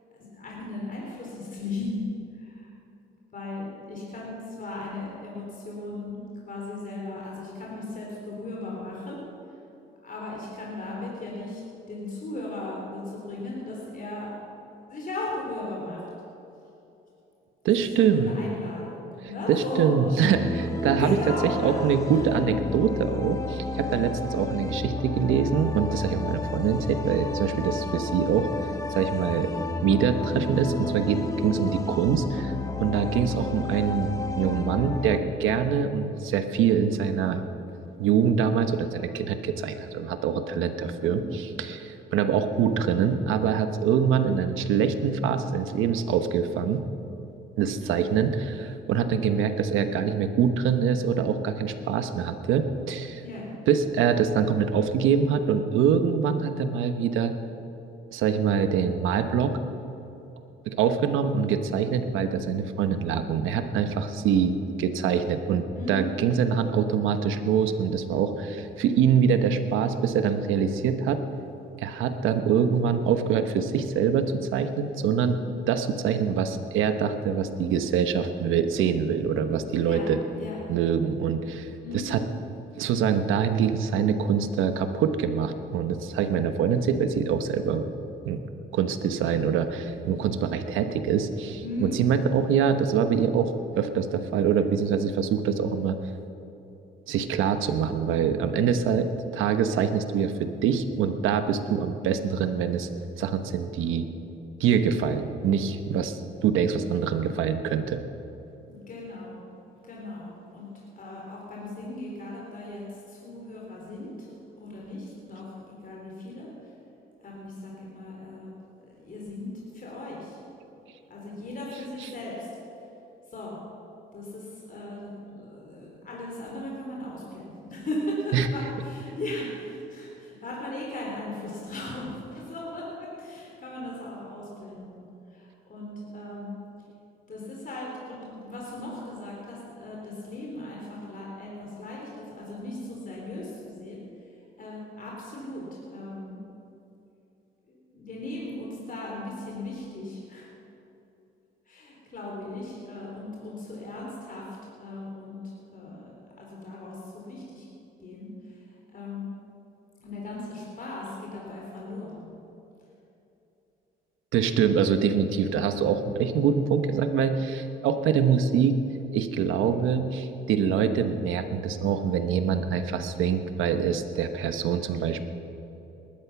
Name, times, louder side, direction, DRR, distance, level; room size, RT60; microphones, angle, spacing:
voice 1, 0.2-2.0 2.3-2.7 3.3-9.2 10.0-11.6 11.9-14.3 14.9-16.1 17.8-20.2 21.0-21.9 22.1-22.4 41.0-41.3 53.2-53.4 65.7-66.1 79.8-80.1 80.3-80.6 81.8-82.2 91.6-91.9 108.7-109.4 109.8-110.7 111.0-115.5 115.8-116.7 117.2-118.5 118.9-120.4 121.1-122.5 123.3-123.6 124.1-136.5 137.3-144.0 144.6-146.4 147.7-150.5 151.7-157.7 158.0-158.6 158.9-159.2 160.0-162.3, left 2 dB, 45° left, -3 dB, 3.7 m, -37 dB
voice 2, 17.6-18.3 19.5-21.2 21.6-28.5 28.9-29.5 29.8-32.5 32.8-37.4 38.0-46.8 47.6-53.2 53.7-57.3 58.1-59.5 60.7-71.2 71.8-75.4 75.7-80.2 80.7-81.7 81.9-82.2 82.8-87.8 88.2-88.4 88.7-96.0 97.1-102.9 103.2-104.1 104.6-108.0 122.0-122.1 128.3-128.5 164.3-168.8 169.1-175.3, right 7 dB, 90° right, 9 dB, 1.1 m, -24 dB
sound 1, 20.3-35.2, left 3 dB, 15° left, 1.3 m, -32 dB
19.5 x 12.0 x 5.9 m, 2.9 s
cardioid pair, 90°, 20 cm